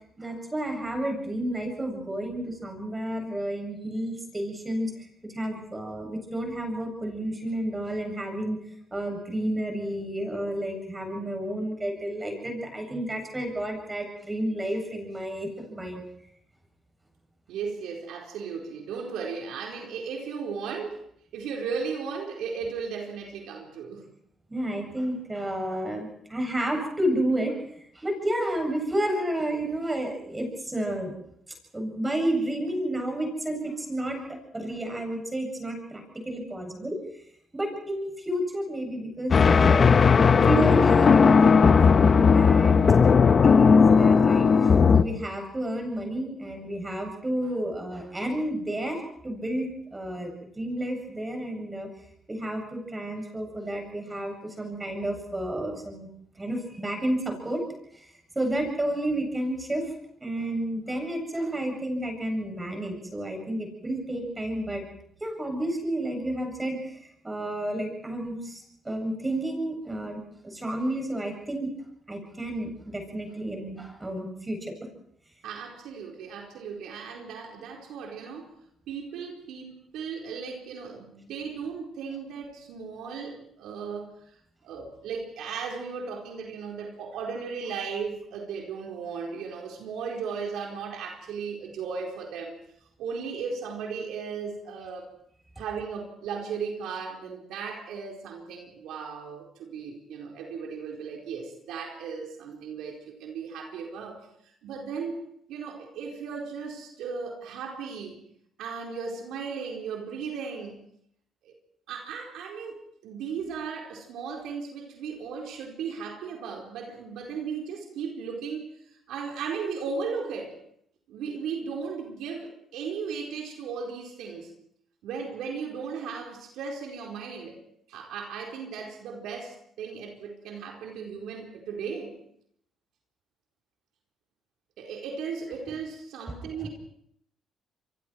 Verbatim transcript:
That's why I have a dream life of going to somewhere uh, in hill stations which have uh, which don't have uh, pollution and all, and having uh, greenery, uh, like having my own kettle like that. I think that's why I got that dream life in my mind. Yes, yes, absolutely. Don't worry. I mean, i- if you want, if you really want, it, it will definitely come true. Yeah, I think uh, I have to do it. But yeah, before uh, you know, it's uh, by dreaming now itself, it's not real. I would say it's not practically possible. But in future, maybe because uh, we don't have right? So we have to earn money and we have to uh, earn there to build uh, dream life there, and uh, we have to transfer for that. We have to some kind of uh, some kind of back end support, so that only we can shift, and then itself I think I can manage. So I think it will take time, but yeah, obviously, like you have said, uh, like I'm s- um, thinking uh, strongly, so I think I can definitely in um, future. Absolutely, absolutely. A- And that that's what, you know, people people uh, like, you know, they don't think that small uh, uh, like as we were talking that, you know, that o- ordinary life uh, they don't want, you know, small joys are not actually a joy for them. Only if somebody is uh, having a luxury car, then that is something wow to be, you know, everybody will be like, yes, that is something which you can be happy about. But then, you know, if you're just uh, happy and you're smiling, you're breathing, I, I, I mean, these are small things which we all should be happy about. But but then we just keep looking. I, I mean, we overlook it. We we don't give any weightage to all these things. When when you don't have stress in your mind, I, I I think that's the best thing it which can happen to human today. I- It is it is something.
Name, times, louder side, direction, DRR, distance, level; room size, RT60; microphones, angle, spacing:
voice 1, 0.2-4.9 5.2-8.6 8.9-16.0 24.5-27.6 27.9-31.1 31.7-37.0 37.5-39.9 40.3-43.2 43.4-51.9 52.3-56.1 56.4-57.6 57.9-58.1 58.3-59.9 60.2-64.8 65.2-71.7 72.1-74.7 136.6-136.7, right 1 dB, 15° right, 3 dB, 7.9 m, -31 dB
voice 2, 17.5-21.0 21.3-24.1 75.4-78.5 78.9-84.1 84.6-92.6 93.0-95.1 95.6-104.2 104.6-108.2 108.6-110.8 111.4-111.5 111.9-118.7 119.1-120.5 121.1-124.5 125.0-127.6 127.9-132.1 134.8-136.7, right 5 dB, 85° right, 1 dB, 4.5 m, -36 dB
sound 1, 39.3-45.0, left 5 dB, 40° left, 1.0 m, -17 dB
27.5 x 23.5 x 4.7 m, 0.69 s
cardioid pair, 90°, 0 cm